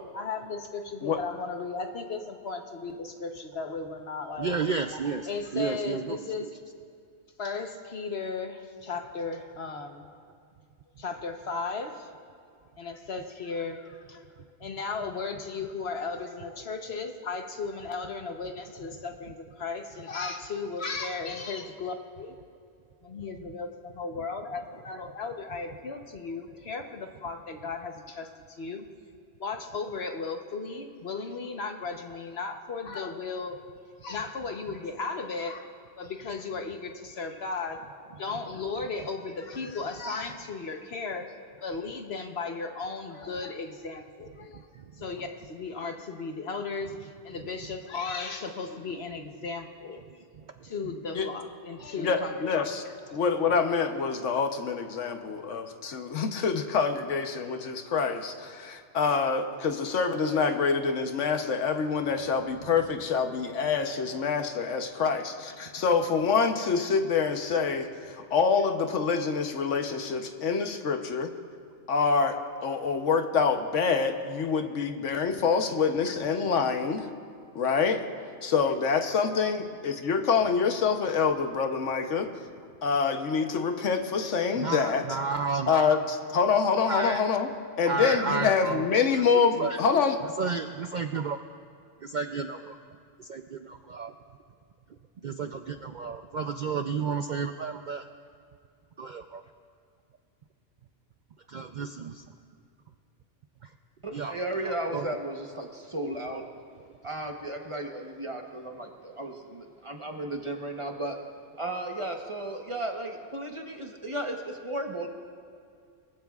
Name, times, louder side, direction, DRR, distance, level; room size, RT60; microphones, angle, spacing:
voice 1, 0.1-4.5 5.2-6.5 7.4-10.1 11.0-12.1 12.8-14.2 14.6-22.4 23.0-28.8 29.4-33.6 34.0-35.7 36.0-37.8 38.2-41.3 41.6-44.6 45.0-50.0 50.6-52.8, left 4 dB, 60° left, 5 dB, 1.2 m, -35 dB
voice 2, 4.4-6.5 44.8-44.9 50.6-50.7 65.1-65.2 84.5-85.9 86.8-87.3 87.8-88.9 89.1-89.2 89.6-89.8 90.2-91.4 92.0-92.8 93.2-94.1 95.2-98.0 99.0-99.4 101.5-102.3 103.6-103.7 104.1-104.3 104.6-105.1, right 5 dB, 60° right, 6 dB, 0.5 m, -32 dB
voice 3, 52.0-52.8 53.1-71.3 71.9-77.0 77.5-78.0 78.4-82.3 82.8-85.0 85.7-87.5 87.8-90.2, left 5 dB, 75° left, 6 dB, 1.2 m, -26 dB
voice 4, 104.0-106.5 107.0-111.2 111.6-115.1, right 1 dB, 25° right, 2 dB, 1.0 m, -35 dB
23.0 x 15.5 x 2.4 m, 2.3 s
omnidirectional pair, 1.3 m